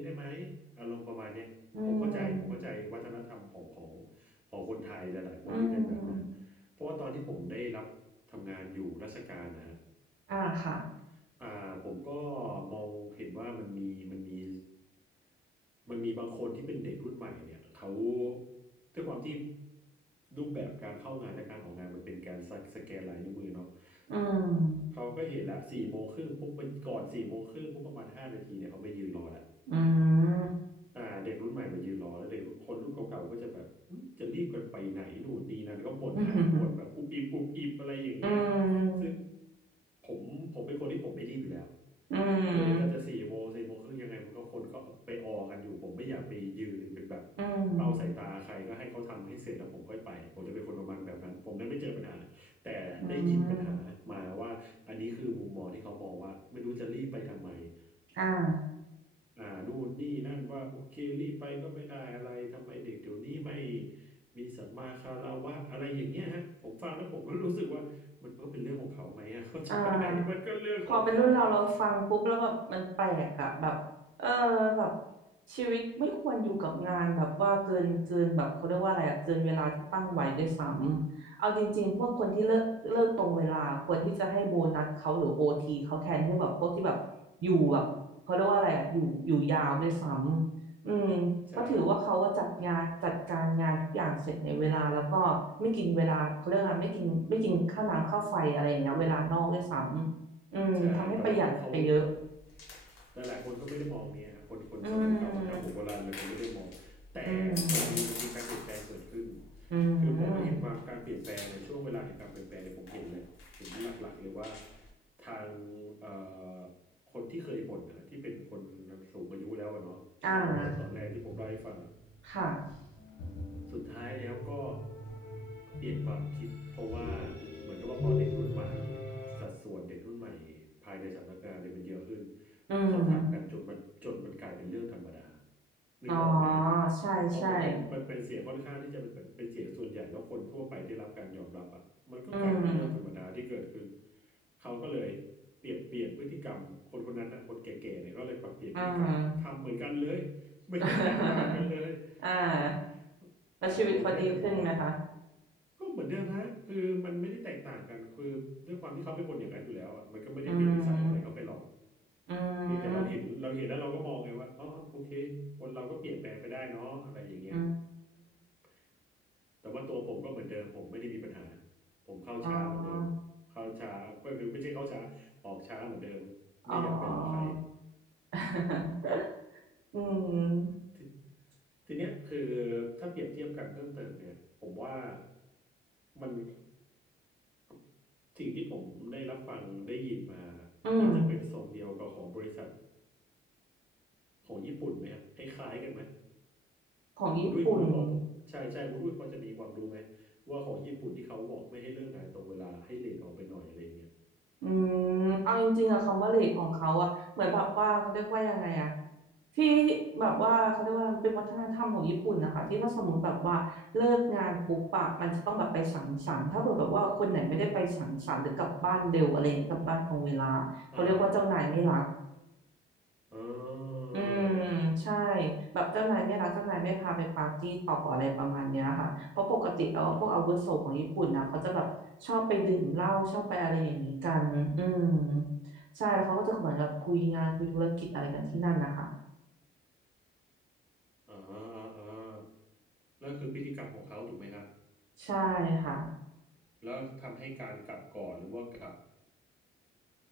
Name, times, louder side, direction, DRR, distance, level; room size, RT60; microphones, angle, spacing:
voice 1, 0.0-1.5 1.8-7.9 8.3-9.8 11.4-14.6 15.9-18.4 18.9-19.5 20.3-24.0 24.9-29.4 30.9-38.5 39.0-39.2 40.0-41.7 42.5-47.2 47.8-57.7 59.4-71.8 91.5-91.9 100.7-101.9 103.1-109.7 110.0-113.2 113.6-114.9 115.2-116.7 117.1-121.9 123.7-124.8 125.8-129.0 129.4-132.6 132.9-135.4 136.0-136.6 137.3-141.8 142.1-143.9 144.6-145.2 145.6-150.4 150.7-152.2 152.5-152.7 153.6-154.8 155.8-161.6 162.7-167.6 169.6-171.6 172.1-173.1 173.5-176.3 176.6-177.6 180.0-180.1 180.9-181.1 181.9-184.3 184.6-185.2 186.1-186.5 187.7-187.8 188.3-190.7 191.0-192.7 194.4-196.1 197.4-198.2 198.5-204.1 220.9-221.3 223.3-224.7 230.1-230.3 241.3-242.4 243.2-244.7 246.8-248.9, equal, 10° right, -3 dB, 0.8 m, -41 dB
voice 2, 1.7-2.6 5.4-6.2 10.3-10.8 24.1-24.8 29.7-30.5 36.1-36.6 38.2-39.1 42.1-42.8 47.4-48.0 53.0-53.7 58.1-58.6 69.7-70.2 70.9-73.8 74.2-74.9 75.5-87.0 87.4-87.9 88.3-90.5 90.8-100.1 100.5-102.1 104.8-105.6 107.3-108.0 109.7-110.5 120.2-120.7 122.2-122.6 132.7-133.3 136.1-137.9 142.3-142.9 148.7-149.4 150.8-151.6 152.2-152.8 153.6-155.0 160.4-161.1 162.3-163.0 167.5-167.8 172.4-173.1 176.7-177.6 178.3-179.3 179.9-180.7 190.8-191.3 197.2-198.2 204.6-208.9 209.6-220.7 221.0-222.1 224.1-231.9 232.2-235.4 236.0-239.1 245.2-246.1, right 2 dB, 70° right, 1 dB, 0.5 m, -29 dB
sound 1, 101.9-114.9, left 4 dB, 90° left, 0.7 m, -44 dB
sound 2, 120.5-129.4, left 2 dB, 60° left, 0.8 m, -38 dB
3.5 x 2.0 x 2.3 m, 0.90 s
cardioid pair, 90°, 20 cm